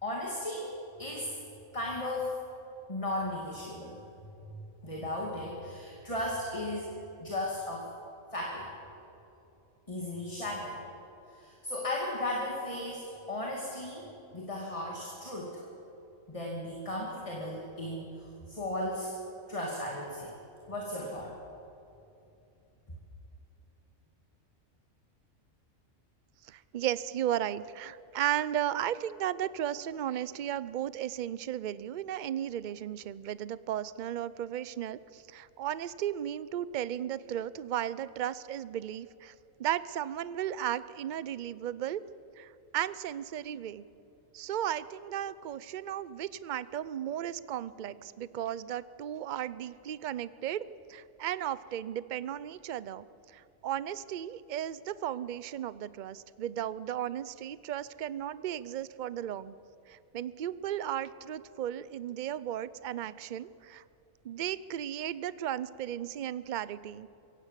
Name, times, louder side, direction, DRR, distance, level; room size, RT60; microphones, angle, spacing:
voice 1, 0.0-1.4 1.7-2.4 2.9-4.5 4.8-6.9 7.2-7.9 8.3-8.7 9.9-10.8 11.3-15.6 16.3-19.2 19.5-20.3 20.7-21.3, left 1 dB, 25° left, -2 dB, 2.6 m, -36 dB
voice 2, 26.5-39.3 39.6-42.0 42.4-43.8 44.3-59.5 59.9-63.8 64.2-67.1, right 11 dB, 55° right, 17 dB, 0.5 m, -35 dB
23.5 x 17.5 x 7.5 m, 2.8 s
omnidirectional pair, 1.4 m